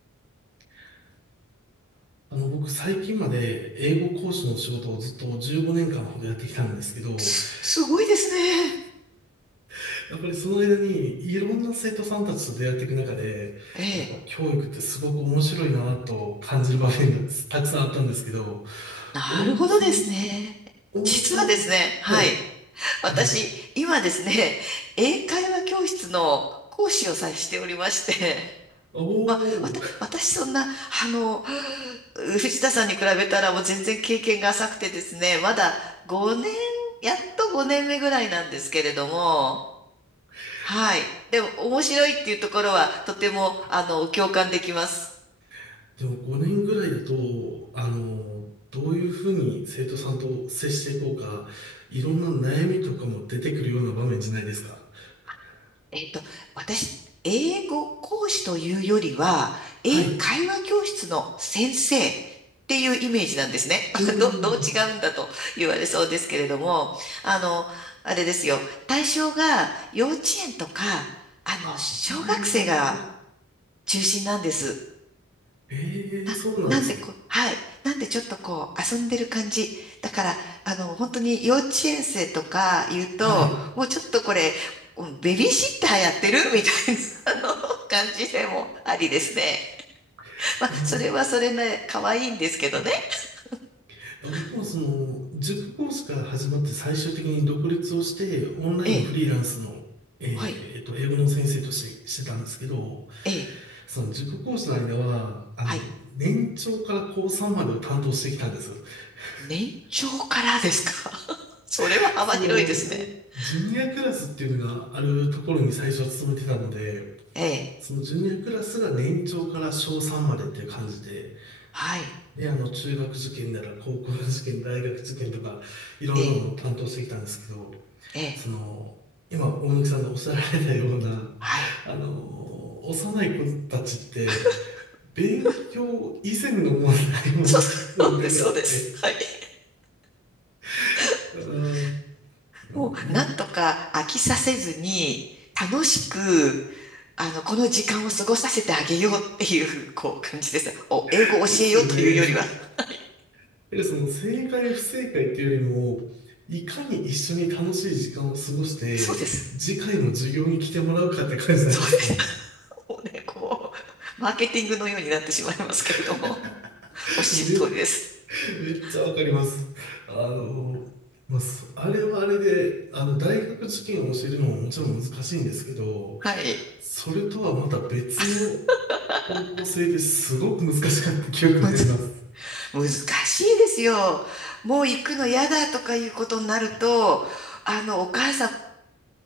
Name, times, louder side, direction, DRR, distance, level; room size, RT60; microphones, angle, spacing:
voice 1, 2.3-7.7 8.5-8.6 9.7-20.0 20.9-21.6 22.1-22.3 23.1-23.4 28.9-29.9 40.3-40.8 45.5-48.4 48.7-55.1 55.4-55.5 59.9-60.1 64.0-64.6 71.6-71.8 72.1-73.0 75.7-77.0 83.2-83.5 90.2-91.0 93.9-99.8 100.2-103.4 103.9-109.5 111.8-113.1 113.3-117.1 117.9-121.6 122.4-127.7 128.0-128.9 129.3-134.4 135.2-135.5 135.7-137.6 138.0-138.8 140.6-141.1 141.3-142.0 142.7-143.2 151.1-152.3 153.7-156.0 156.5-161.9 165.8-166.5 167.0-167.8 168.3-170.9 171.3-176.5 176.9-178.5 179.3-182.0, equal, 55° right, 1 dB, 6.1 m, -26 dB
voice 2, 7.2-8.7 13.7-14.1 19.1-20.5 21.0-22.3 22.7-26.4 26.8-28.5 29.3-29.6 30.1-39.6 40.6-41.0 41.3-45.1 55.9-56.9 57.2-62.4 62.7-71.0 71.5-73.0 73.9-74.7 76.3-76.4 76.7-76.9 77.3-77.6 77.8-82.3 82.5-83.5 83.8-84.7 85.0-89.7 90.4-93.2 94.3-94.5 98.8-99.0 100.4-100.6 103.2-103.5 105.6-105.8 109.4-111.4 111.7-112.8 113.3-113.6 117.4-117.6 121.7-122.1 126.2-126.3 128.1-128.4 131.4-131.7 134.3-134.6 135.4-135.5 137.4-139.3 141.0-141.2 141.6-141.9 142.5-143.3 143.5-145.2 145.6-152.5 158.9-159.4 161.7-162.5 163.4-166.3 166.9-168.0 168.8-169.0 176.2-176.6 178.2-178.4 178.9-179.2 181.6-181.7 182.4-188.5, equal, 5° right, 1 dB, 2.6 m, -24 dB
20.0 x 19.5 x 7.1 m, 0.74 s
head